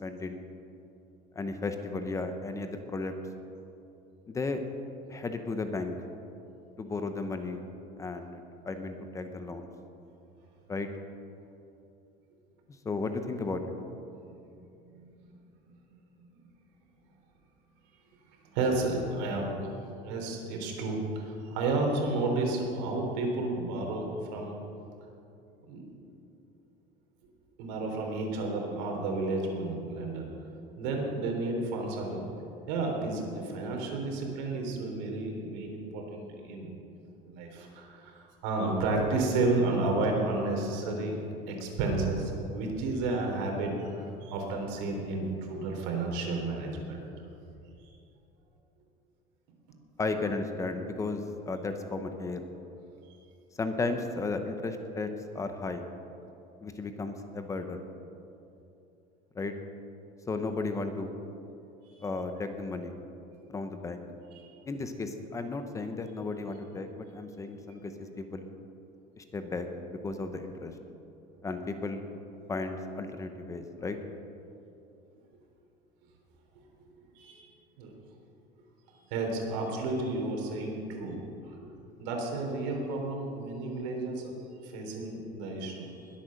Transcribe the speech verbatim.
spend in any festival, yeah, any other projects, they headed to the bank to borrow the money, and I mean to take the loans, right? So what do you think about it? Yes, I have, yes, it's true. I also noticed how people borrow from borrow from each other or the village mon- lender. Then they need funds again. Yeah, this financial discipline is very very important in life. Uh, practice save and avoid unnecessary expenses, which is a habit often seen in rural financial management. I can understand because uh, that's common here. Sometimes uh, the interest rates are high, which becomes a burden, right? So nobody want to uh, take the money from the bank. In this case, I'm not saying that nobody want to take, but I'm saying in some cases people step back because of the interest, and people finds alternative ways, right? Yes, absolutely, you are saying true. That's a real problem many villages facing the issue.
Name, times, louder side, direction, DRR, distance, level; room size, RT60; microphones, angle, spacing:
voice 1, 0.0-0.4 1.3-3.1 4.3-4.6 5.1-6.0 6.8-7.6 8.0-8.4 8.6-9.7 10.7-10.9 12.8-13.6 50.0-52.4 53.6-55.8 56.6-57.8 59.3-59.5 60.3-61.1 62.0-62.9 63.5-64.0 64.7-68.5 69.1-70.7 71.4-72.0 72.5-74.0, left 3 dB, 15° left, 7 dB, 0.7 m, -34 dB
voice 2, 18.5-19.7 20.0-24.6 25.7-25.8 27.6-30.3 30.8-32.3 32.7-36.7 37.2-41.2 41.5-47.0 47.8-47.9 61.9-62.1 64.3-64.5 77.1-77.5 77.8-77.9 79.1-81.2 81.4-81.7 82.0-84.3 84.6-86.2, right 2 dB, 90° right, 1 dB, 3.6 m, -32 dB
21.0 x 8.6 x 6.5 m, 2.8 s
cardioid pair, 175°, 21 cm